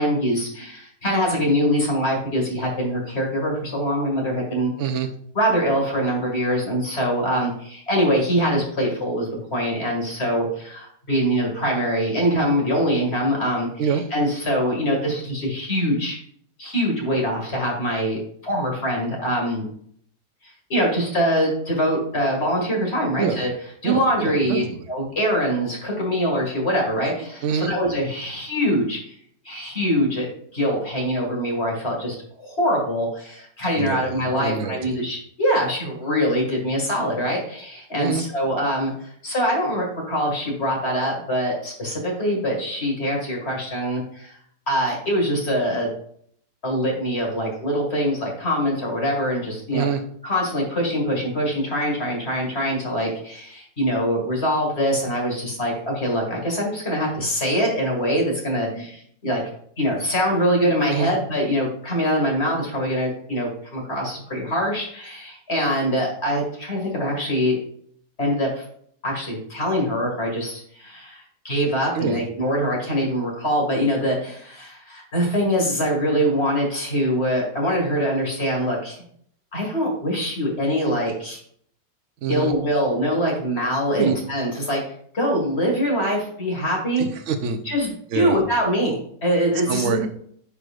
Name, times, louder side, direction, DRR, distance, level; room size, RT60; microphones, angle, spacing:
voice 1, 0.0-4.7 5.3-16.2 16.6-19.7 20.7-23.5 23.8-29.0 29.4-30.3 30.5-44.4 44.7-45.9 46.6-49.9 50.2-59.4 59.8-67.6 68.2-68.6 69.0-79.0 79.5-81.4 82.3-84.8 85.1-87.0 87.7-90.0, equal, 40° left, 0 dB, 2.5 m, -23 dB
voice 2, 4.8-5.1 13.8-14.0 23.2-23.4 23.8-24.8 27.4-27.7 33.8-34.9 38.0-38.2 49.7-50.0 60.9-61.1 71.9-72.2 82.2-82.5 84.0-84.2 87.0-87.6 88.1-88.4 89.7-90.1, right 6 dB, 55° right, 7 dB, 1.0 m, -25 dB
10.5 x 4.8 x 2.5 m, 0.62 s
omnidirectional pair, 1.7 m